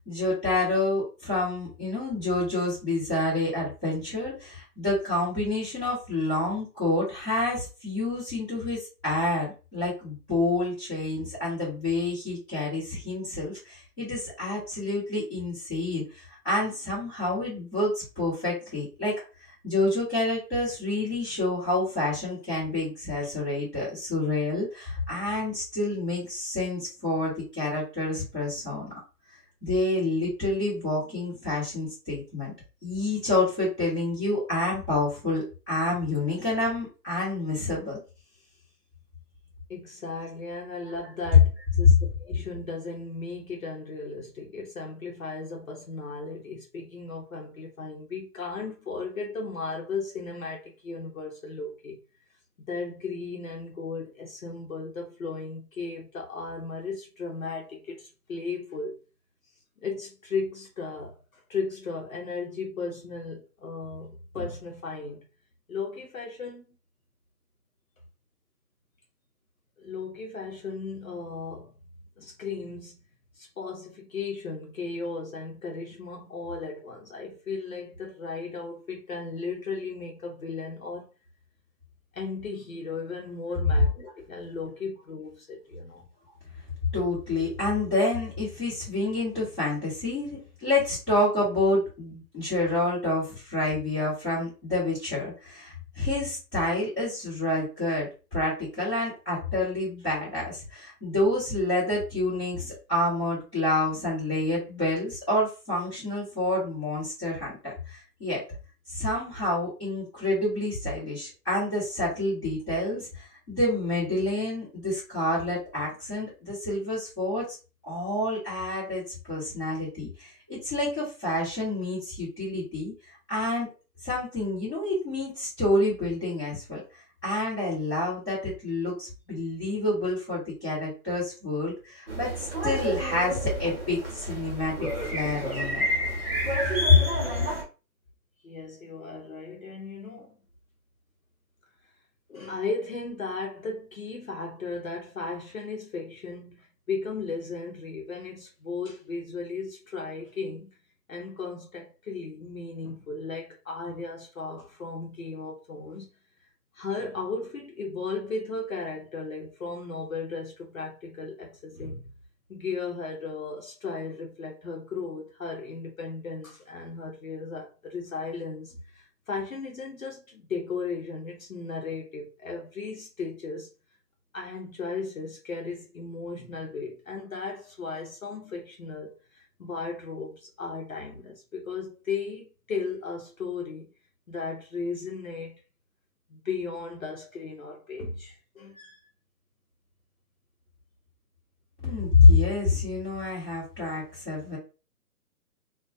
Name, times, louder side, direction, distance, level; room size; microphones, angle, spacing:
voice 1, 0.0-19.1 19.6-28.9 29.6-32.5 32.8-38.0 86.9-108.4 108.9-117.5 117.8-122.9 123.3-123.7 124.0-135.8 136.9-137.0 191.8-194.6, left 2 dB, 15° left, 1.1 m, -28 dB
voice 2, 39.7-41.5 41.8-52.0 52.6-59.0 59.8-65.3 65.7-66.6 69.8-71.7 72.2-73.0 73.3-81.1 82.1-86.1 138.4-140.4 142.3-150.7 151.1-156.1 156.7-162.1 162.5-173.7 174.3-183.9 184.3-185.6 186.3-189.0, left 4 dB, 55° left, 0.8 m, -36 dB
sound 1, 132.1-137.6, equal, 40° right, 0.6 m, -30 dB
2.3 x 2.2 x 2.5 m
hypercardioid pair, 170°, 49 cm